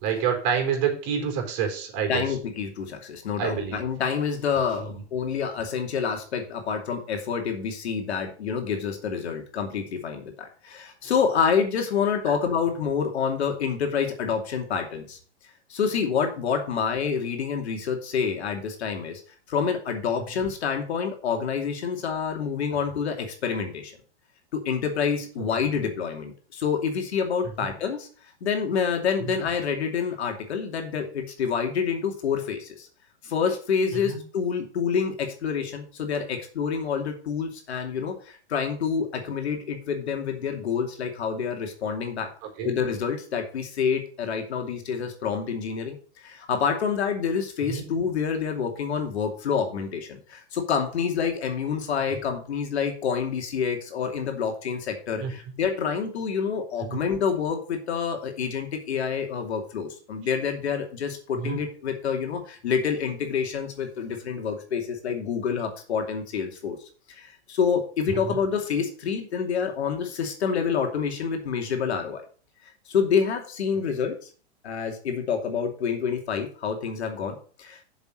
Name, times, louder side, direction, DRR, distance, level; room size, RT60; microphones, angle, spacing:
voice 1, 0.0-2.2 3.4-3.8 4.8-4.9 34.1-34.2 42.6-42.7 47.7-47.8 55.2-55.3 61.4-61.6 68.3-68.4, right 7 dB, 40° right, 3 dB, 4.3 m, -27 dB
voice 2, 2.1-15.2 15.7-19.2 19.5-23.9 24.5-28.1 28.4-32.9 33.2-42.3 42.6-66.8 67.1-72.2 72.9-74.2 74.6-77.8, left 6 dB, 70° left, 4 dB, 2.8 m, -27 dB
7.3 x 7.1 x 6.3 m, 0.42 s
hypercardioid pair, 115°, 34 cm